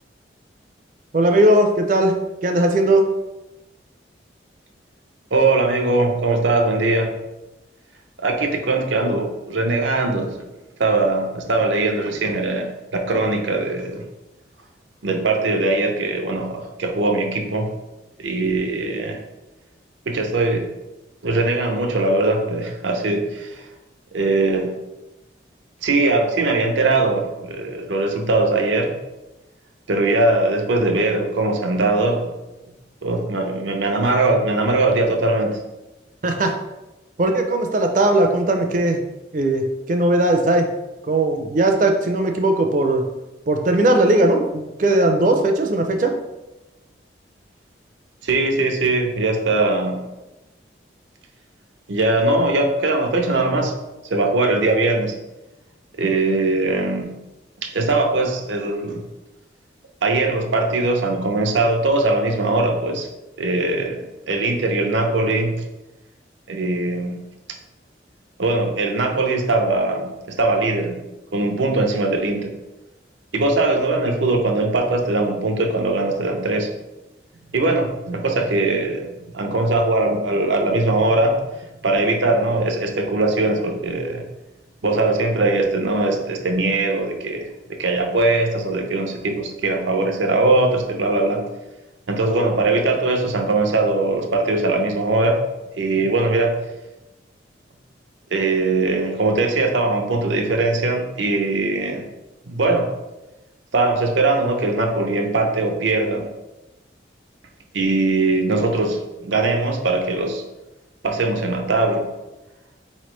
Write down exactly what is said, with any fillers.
Hola amigo, ¿qué tal? ¿Qué andas haciendo? Hola amigo, ¿cómo estás? Buen día. Aquí te cuento que ando renegando. Estaba, estaba leyendo recién eh, la crónica de- del partido de ayer que, bueno, que jugó mi equipo. Y eh, pucha, estoy renegando mucho, la verdad. Eh, Así, eh, sí, a- sí me había enterado eh, los resultados ayer, pero ya después de ver cómo se han dado, oh, me, me, me han amargado, me han amargado el día totalmente. ¿Por qué? ¿Cómo está la tabla? Contame qué, eh, qué novedades hay. ¿Cómo- Ya está, si no me equivoco, por, por terminar la liga, ¿no? ¿Quedan dos fechas, una fecha? Sí, sí, sí, ya está. Ya no, ya queda una fecha nada más. Se va a jugar el día viernes. Eh, estaba pues, el- ayer los partidos han comenzado todos a la misma hora, pues. Eh, el Inter y el Napoli. eh, bueno, el Napoli estaba, estaba líder, con un punto encima del Inter. Y vos sabes, ¿no? En el fútbol cuando empatas te dan un punto y cuando ganas te dan tres. Y bueno, la cosa que han comenzado a jugar a, a la misma hora para evitar, ¿no? Es, especulaciones, porque vos sabes, siempre hay este, ¿no? este, este miedo de que, de que haya apuestas o de que unos equipos quieran favorecer a otros, que bla, bla, bla. Entonces, bueno, para evitar todo eso se han comenzado los partidos a la misma hora. Y bueno, mira, eh, como te decía, estaban a un punto de diferencia y bueno, estábamos esperando, ¿no? Que el Napoli empate o pierda y nosotros ganemos para que los pasemos en la tabla.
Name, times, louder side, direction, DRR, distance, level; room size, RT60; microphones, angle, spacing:
voice 1, 1.1-2.2 2.4-3.1 36.2-36.5 37.2-39.0 39.3-40.7 41.1-43.0 43.5-46.1, right 1 dB, 45° right, 4 dB, 0.5 m, -18 dB
voice 2, 5.3-7.2 8.2-10.4 10.8-14.0 15.0-17.7 18.2-19.2 20.1-20.7 21.2-23.6 24.1-24.7 25.8-29.0 29.9-32.4 33.0-35.6 48.2-50.1 51.9-53.7 54.1-55.2 56.0-57.1 57.6-59.0 60.0-63.1 63.4-65.6 66.5-67.2 68.4-70.1 70.4-71.0 71.3-72.5 73.3-76.7 77.5-81.5 81.8-84.2 84.8-91.4 92.1-95.5 95.8-96.6 98.3-102.0 102.5-102.9 103.7-106.3 107.7-110.4 111.0-112.1, right 2 dB, 80° right, 3 dB, 0.6 m, -21 dB
4.3 x 3.2 x 3.1 m, 1.0 s
head